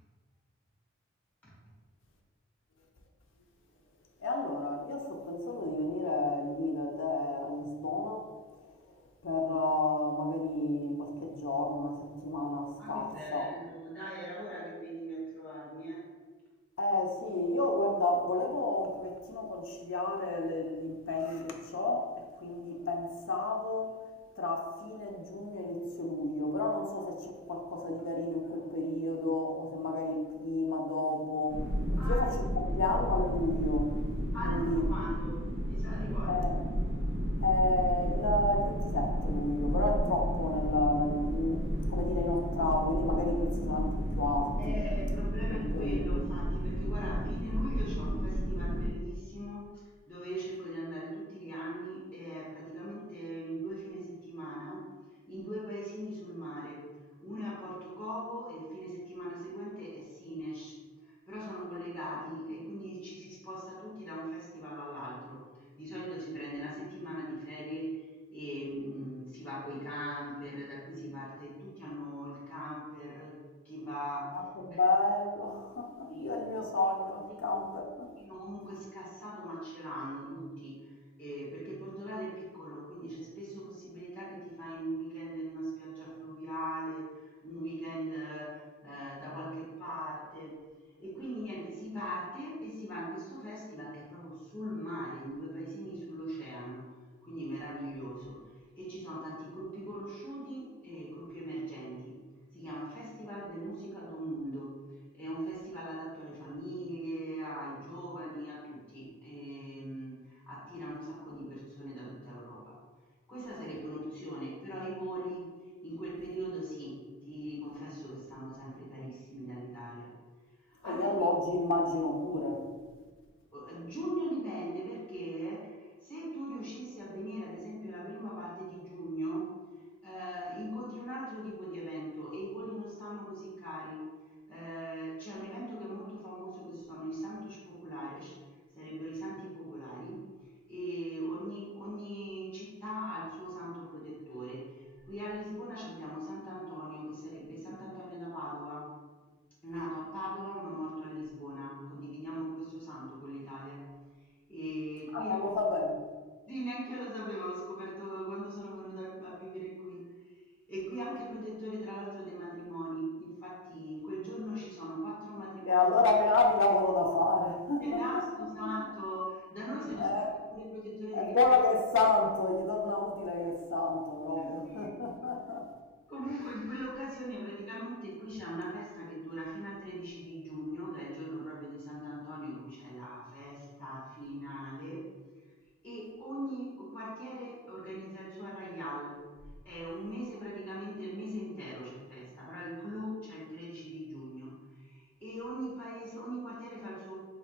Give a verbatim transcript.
E allora, io sto pensando di venire lì da te a Lisbona per eh, magari qualche giorno, una settimana Ah, che scarsa. bello! Dai, era ora che venivi a trovarmi, eh? Eh sì, io guarda, volevo un pochettino conciliare le- gli impegni che ho e quindi pensavo tra fine giugno e inizio luglio, però non so se c'è qualcosa di carino in quel periodo o se magari prima, dopo. Io Ah, faccio il compleanno a luglio, ah, luglio quindi quando? Mi sa ricordo. eh, eh, il ventisette luglio, però è troppo nel, nel- come dire, inoltrato, quindi magari i prezzi sono anche più alti. Eh, il problema è quello, infatti, perché guarda, a fine luglio c'è un festival bellissimo dove io cerco di andare tutti gli anni e è praticamente in due fine settimana in due paesini sul mare. Uno è a Portocovo e il fine settimana seguente è Sines, però sono collegati e quindi ci si sposta tutti da un festival all'altro. Di solito si prende una settimana di ferie e mm, si va coi camper, da qui si parte, tutti hanno il camper, chi va Ah, che bello! Io sì, il mio sogno, il camper. sì, comunque scassato, ma ce l'hanno tutti, eh, perché il Portogallo è piccolo, quindi c'è spesso possibilità che ti fai un weekend in una spiaggia fluviale, un weekend eh, da qualche parte. E quindi niente, si parte e si va in questo festival che è proprio sul mare, in due paesini sull'oceano, quindi meraviglioso. E ci sono tanti gruppi conosciuti e gruppi emergenti. Si chiama Festival de Música do Mundo. È un festival adatto alle famiglie, ai giovani, a tutti, e attira un sacco di persone da tutta Europa. Questa sarebbe un'opzione, però i voli in quel periodo sì, ti confesso che stanno sempre carissimi dall'Italia. E gli Altri alloggi immagino pure. Uhm, giugno dipende perché se tu riuscissi a venire ad esempio la prima parte di giugno, ehm, incontri un altro tipo di evento e i voli non stanno così cari. Ehm, c'è un evento che è molto famoso che sono i Santos Populares, sarebbero i santi popolari, e ogni, ogni città ha il suo santo protettore. Qui a Lisbona c'abbiamo Sant'Antonio, che sarebbe Sant'Antonio da Padova, nato a Padova ma morto a Lisbona. Condividiamo questo santo con l'Italia. E Ah, qui a non lo sapevo. sì, neanche io lo sapevo, l'ho scoperto quando sono venuta a a vivere qui. E qui anche protettore tra l'altro dei matrimoni. Infatti in quel giorno ci sono quattro E matrimoni. allora che ha di lavoro da Esatto, fare. santo. Da noi se ne Eh, scappa pure il protettore è degli buono che è santo, gli torna utile che è santo sì. proprio. Comunque in quell'occasione praticamente qui c'è una festa che dura fino al tredici di giugno, che è il giorno proprio di Sant'Antonio in cui c'è la festa finale e ogni quartiere organizza il suo arraial. È un mese praticamente, il mese intero c'è festa, però il clou c'è il tredici di giugno e ogni paese, ogni quartiere fa il suo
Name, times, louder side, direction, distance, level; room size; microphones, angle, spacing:
voice 1, 4.2-8.3 9.2-13.4 16.8-24.0 24.4-33.9 34.4-34.8 36.3-36.5 37.4-44.8 45.5-46.2 74.3-78.1 120.8-122.6 155.1-155.9 165.7-168.0 168.6-168.7 170.0-170.3 171.1-175.7, left 2 dB, 85° left, 0.5 m, -31 dB
voice 2, 12.8-16.0 32.0-32.6 34.3-36.5 44.6-54.8 55.3-56.8 57.2-60.7 61.0-73.4 73.6-74.4 74.7-74.8 76.0-76.4 76.8-76.9 77.5-77.7 78.2-90.6 91.0-96.9 97.2-102.2 102.5-104.7 105.1-112.8 113.3-115.5 115.8-120.1 120.7-121.2 123.5-129.5 130.0-134.1 134.5-138.3 138.7-140.2 140.7-148.9 149.6-153.8 154.5-155.4 156.5-160.0 160.7-165.9 167.8-170.2 170.5-171.4 174.4-175.0 176.1-185.0 185.8-189.2 189.6-194.5 194.8-197.1, equal, 10° left, 1.4 m, -41 dB
sound 1, 31.5-48.9, equal, 75° right, 0.7 m, -32 dB
3.3 x 2.7 x 4.4 m
head